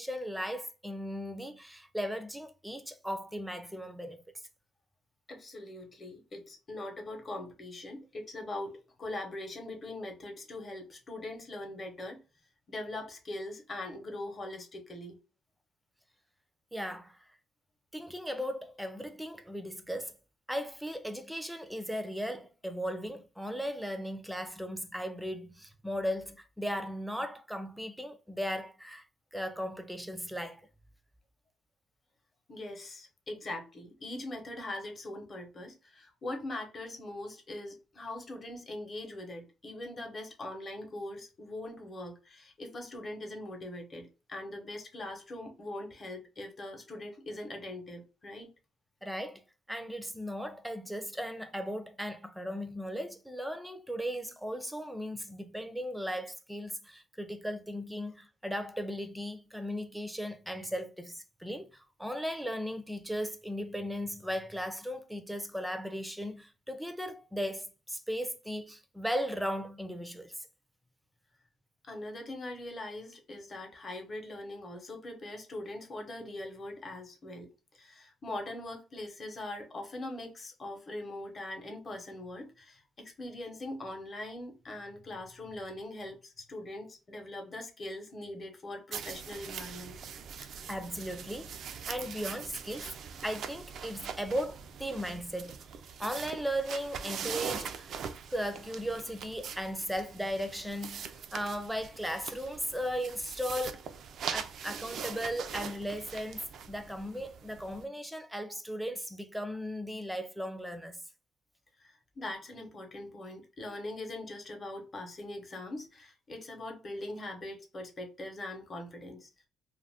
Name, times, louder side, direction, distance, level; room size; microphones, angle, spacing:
voice 1, 0.0-4.2 16.7-17.2 17.9-20.2 20.5-29.1 29.3-30.6 49.0-49.4 49.7-70.5 90.7-91.5 91.9-92.9 93.2-95.6 96.0-98.0 98.3-103.9 104.3-111.0, equal, ahead, 0.4 m, -37 dB
voice 2, 5.3-12.2 12.7-15.2 32.5-48.5 71.8-77.5 77.8-90.0 111.8-119.3, left 1 dB, 35° left, 0.9 m, -42 dB
sound 1, 88.9-107.8, right 7 dB, 65° right, 0.3 m, -42 dB
2.4 x 2.2 x 3.4 m
cardioid pair, 105°, 0 cm